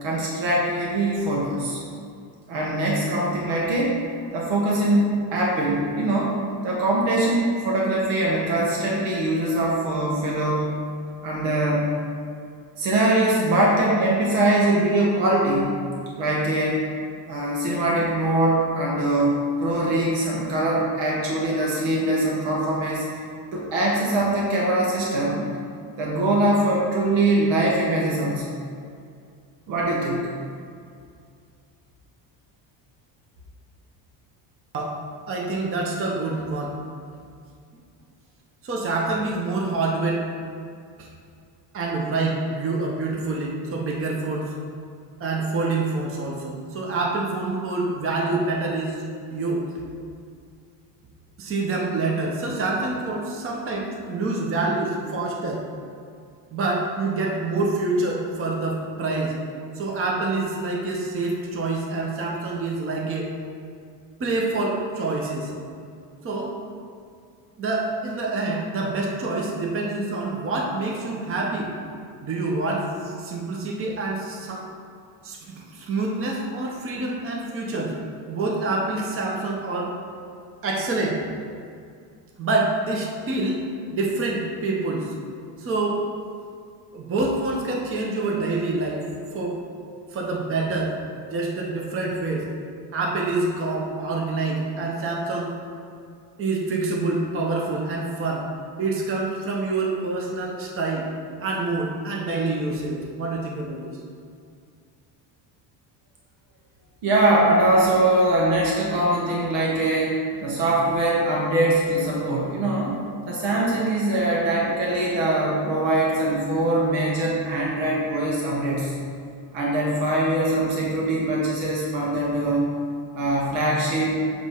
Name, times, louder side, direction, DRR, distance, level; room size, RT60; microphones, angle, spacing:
voice 1, 0.0-1.8 2.5-4.0 4.3-6.4 6.6-10.7 11.2-11.9 12.8-15.8 16.2-16.8 17.3-23.1 23.5-25.4 26.0-28.5 29.7-30.3 107.0-113.0 113.3-119.0 119.5-122.7 123.1-124.2, right 1 dB, 85° right, -3 dB, 1.5 m, -22 dB
voice 2, 35.3-36.8 38.6-40.2 41.0-41.1 41.7-44.5 45.2-49.0 49.3-49.6 51.4-55.6 56.5-59.3 59.8-63.3 64.2-65.5 66.2-66.5 67.6-71.7 72.2-74.7 75.2-77.9 78.3-79.9 80.6-81.2 82.4-83.6 83.9-85.1 85.6-86.0 86.9-89.0 89.3-89.6 90.1-90.9 91.3-92.5 92.9-95.5 96.4-98.5 98.8-101.1 101.4-104.0, right 3 dB, 30° right, -1 dB, 0.9 m, -26 dB
7.9 x 3.2 x 5.4 m, 2.3 s
cardioid pair, 145°, 44 cm